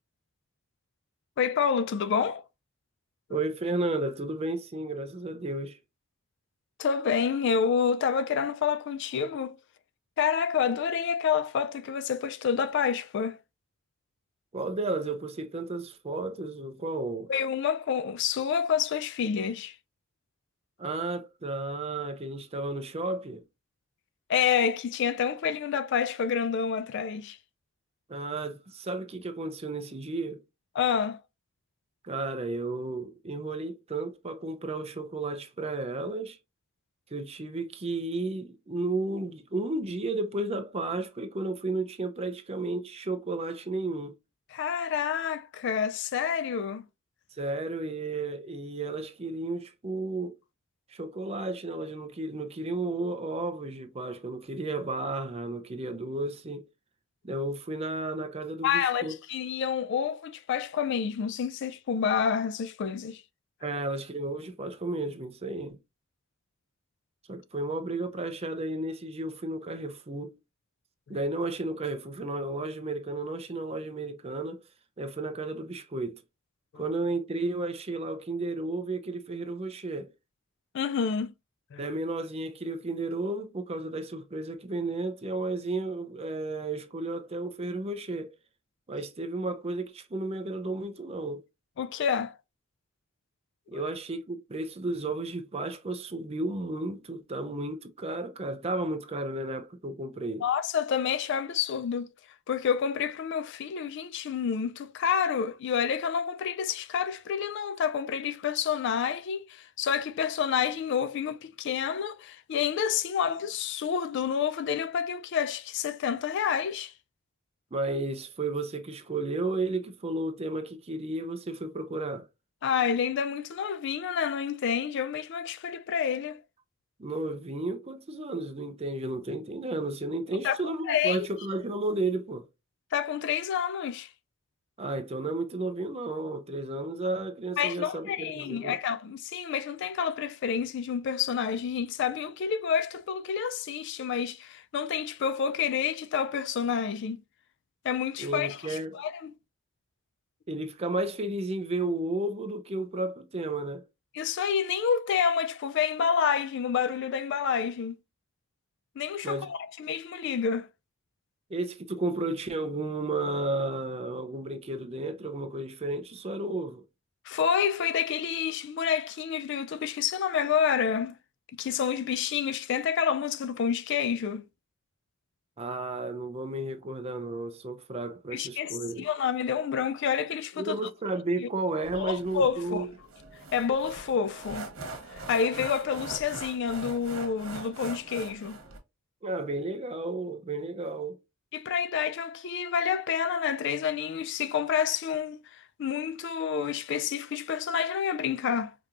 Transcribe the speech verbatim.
Oi, Paulo, tudo bom? Oi, Fernanda, tudo bem? Sim, graças a Deus. Tô bem, eu tava querendo falar contigo. Caraca, eu adorei aquela foto que você postou da Páscoa. Qual delas? Eu postei tantas fotos, qual? Foi uma com, sua com as suas filhas. Ah, tá, que a gente tava no shopping? É, que tinha até um coelhinho da Páscoa grandão atrás. Ah, sabe o que que aconteceu nesse dia? Ah, Cara, eu enrolei tanto para comprar os chocolates para elas que eu tive que ir num, um dia depois da Páscoa e quando eu fui não tinha praticamente chocolate nenhum. caraca, sério? Sério, e, e elas queriam, tipo, chocolate, né? Elas não, que, não queriam o- ovos de Páscoa, não queria barra, não queria doce. Daí eu fui na, na casa do Ah, elas biscoito. queriam ovo de Páscoa mesmo, sem ser tipo barra, essas coisas. É, elas queriam ovos de Páscoa mesmo, isso aí. Só que foi uma briga pra achar, daí nesse dia eu fui no Carrefour. Daí não achei no Carrefour, fui na loja americana, não achei na loja americana, daí eu fui na casa do biscoito. Quando eu entrei, eu achei lá o Kinder Ovo e aquele Ferrero Rocher. Uhum. É, a menorzinha queria o Kinder Ovo por causa das surpresas que vem dentro, e a maisinha é, escolheu até o Ferrero Rocher. Mas teve uma coisa que, tipo, não me agradou muito, não. O quê? Eu achei que o preço dos ovos de Páscoa subiu muito, tá muito caro, cara. Tava muito caro, né, na época que eu comprei. Nossa, eu também achei um absurdo. Porque eu comprei pro meu filho, gente, muito caro. E olha que eu não comprei desses caros pra ele, não, tá? Comprei de personagem, só que personagem ovinho pequeno. E ainda assim, um absurdo. No ovo dele eu paguei o quê? Acho que setenta reais. Mas foi você que escolheu, ou ele que falou o tema que queria e você foi procurar? Ah, ele ainda é muito novinho, né? Não entende. Eu mesma que escolhi pra ele. Novinho, quantos anos? Não entende? Eu não tô entendendo. Você não Ele entende tá com tudo, não. Pode três. chocolate na mão dele, pô. Tá com três anos. Ah, então não é muito novinho, não. Três anos a criança Mas já não sabe o que é tem jogo. aquela. Sim, mas não tem aquela preferência de um personagem. A gente sabe o que ele gosta pelo que ele assiste, mas não tem, tipo, eu vou querer de tal personagem. É muitos pais Ele que quer, escolhem. ele fica mais feliz em ver o ovo do que o próprio tema, né? Isso aí, nem o tema, tipo, vê a embalagem, o barulho da embalagem. Nem o Mas chocolate mesmo liga. esse que tu comprou tinha alguma, algum brinquedo dentro, alguma coisa diferente, só era o ovo. Foi, foi daqueles bonequinhos do YouTube, esqueci o nome agora. Que são os bichinhos, que tem até aquela música do pão de queijo. Ah, não vou me recordar, não. Eu sou fraco para Eu essas esqueci coisas. o nome, deu um branco e olha que ele Eu escuta devo todo saber dia. qual é, mas Bolo não, fofo. não... É bolo fofo. Aí veio a pelúciazinha do, do pão de queijo. Ah, bem legal, bem legal. E pra idade é o que vale a pena, né? Três aninhos. Se comprasse um muito específico de personagem, eu não ia brincar.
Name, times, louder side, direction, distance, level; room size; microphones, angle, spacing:
voice 1, 1.4-2.4 3.3-3.4 6.8-9.6 10.2-13.4 17.3-19.7 24.3-27.4 30.8-31.2 44.5-46.8 58.6-63.2 71.1-71.2 76.7-76.8 80.7-81.3 81.7-81.8 91.8-92.4 93.7-93.8 100.4-102.1 102.5-116.9 122.6-126.4 130.4-131.3 132.9-134.1 137.6-147.2 147.8-149.3 154.1-157.9 159.0-160.7 167.3-171.2 171.6-174.4 178.3-180.8 181.4-181.5 182.0-182.8 183.5-184.7 185.1-188.6 191.5-195.4 195.8-198.7, left 7 dB, 60° left, 0.3 m, -28 dB
voice 2, 3.3-5.8 14.5-17.3 20.8-23.4 28.1-30.4 32.0-36.4 37.1-44.1 47.4-50.3 50.9-56.7 57.2-59.1 63.6-65.8 67.3-70.3 71.1-74.6 75.0-76.2 76.8-80.1 81.8-88.4 88.9-91.4 93.7-100.4 117.7-122.3 127.0-132.5 134.8-138.8 148.2-149.0 150.5-153.8 159.2-159.5 161.5-166.8 175.6-179.1 180.6-182.9 189.2-191.2, right 2 dB, 30° right, 0.6 m, -33 dB
sound 1, 181.8-188.8, right 2 dB, 75° right, 1.3 m, -42 dB
5.1 x 2.8 x 2.4 m
head